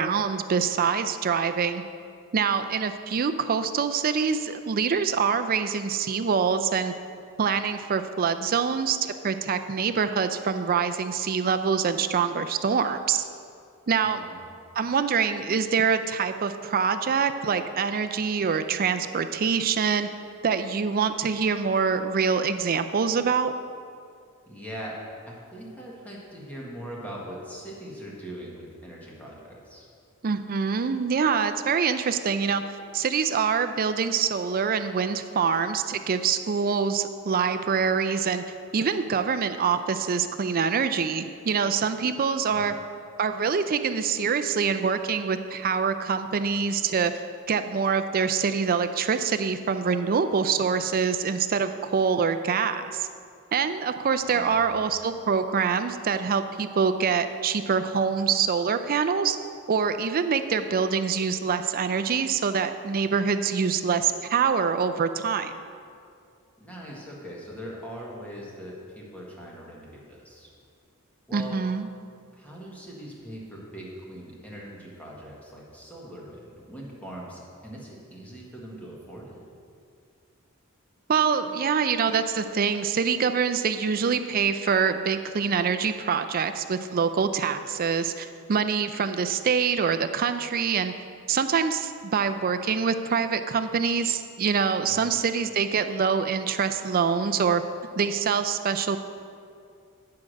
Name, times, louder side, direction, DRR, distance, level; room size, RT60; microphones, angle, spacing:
voice 1, 0.0-1.8 2.3-6.9 7.4-13.2 13.9-14.2 14.7-20.1 20.4-23.5 30.2-32.6 32.9-38.4 38.7-42.7 43.2-47.1 47.5-53.1 53.5-59.4 59.7-65.5 71.3-71.9 81.1-90.9 91.3-97.6 98.0-99.0, right 6 dB, 40° right, 9 dB, 0.4 m, -25 dB
voice 2, 24.5-24.9 25.3-29.9 42.5-42.8 54.3-54.6 66.6-70.5 71.3-71.6 72.3-79.4 94.9-95.1, equal, 5° left, -4 dB, 1.5 m, -41 dB
9.6 x 4.7 x 6.3 m, 2.3 s
head